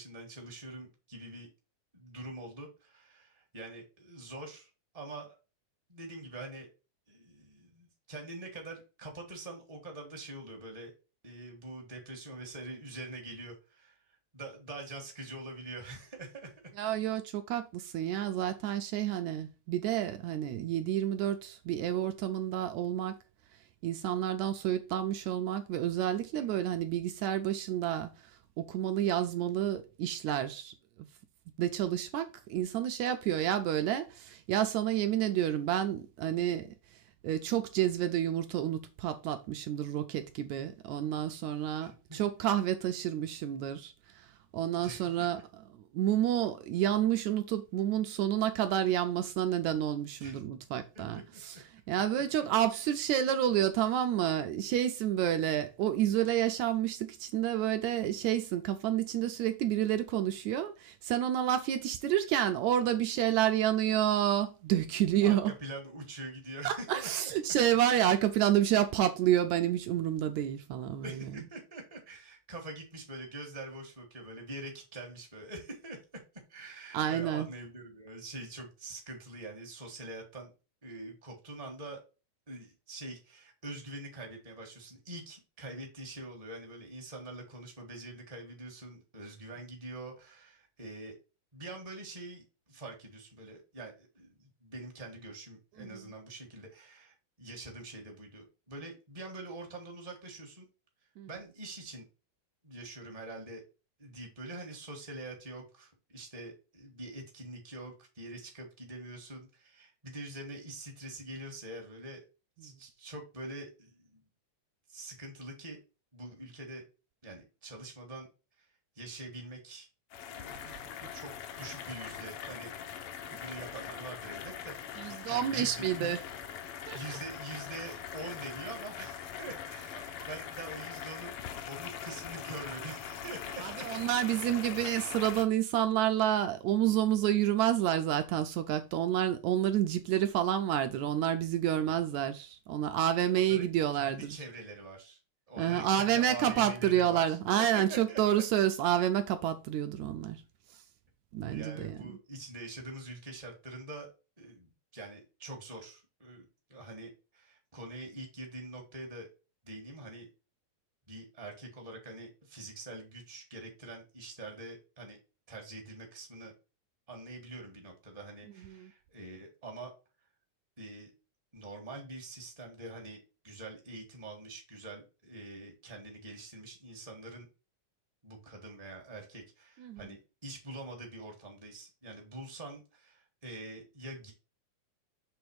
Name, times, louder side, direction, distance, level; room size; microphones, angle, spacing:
voice 1, 0.0-1.5 1.9-4.7 4.9-5.4 5.9-6.7 7.1-11.0 11.2-14.0 14.3-16.5 26.5-26.6 41.8-42.2 44.8-45.4 50.2-50.4 50.9-51.4 65.2-67.3 71.0-76.0 76.5-80.5 80.8-82.0 82.5-91.2 91.5-100.7 101.3-102.1 102.6-103.6 104.0-112.2 112.6-114.2 114.9-115.8 116.1-116.8 117.2-118.3 118.6-118.7 118.9-119.9 120.3-120.6 121.1-121.3 121.6-122.7 123.3-126.2 126.9-131.4 131.7-133.4 141.9-142.0 143.3-143.7 143.9-145.2 145.5-148.2 151.5-154.1 154.4-156.4 156.7-159.3 159.6-160.3 161.1-165.2 165.5-166.5 167.1-169.9 170.8-171.1 171.5-177.5 178.2-184.3, right 2 dB, 25° right, 0.7 m, -45 dB
voice 2, 16.8-23.2 23.8-28.1 28.6-30.7 31.6-36.7 37.2-43.9 44.5-45.4 45.9-51.6 51.9-65.5 66.7-71.3 76.9-77.5 95.9-96.0 101.2-101.3 120.7-120.8 125.0-126.2 126.9-127.2 133.6-144.4 145.6-150.4 151.3-152.0 168.8-168.9 179.8-180.0, right 11 dB, 80° right, 1.7 m, -29 dB
sound 1, 120.1-135.4, left 9 dB, 80° left, 1.3 m, -42 dB
6.9 x 3.4 x 4.7 m
omnidirectional pair, 3.7 m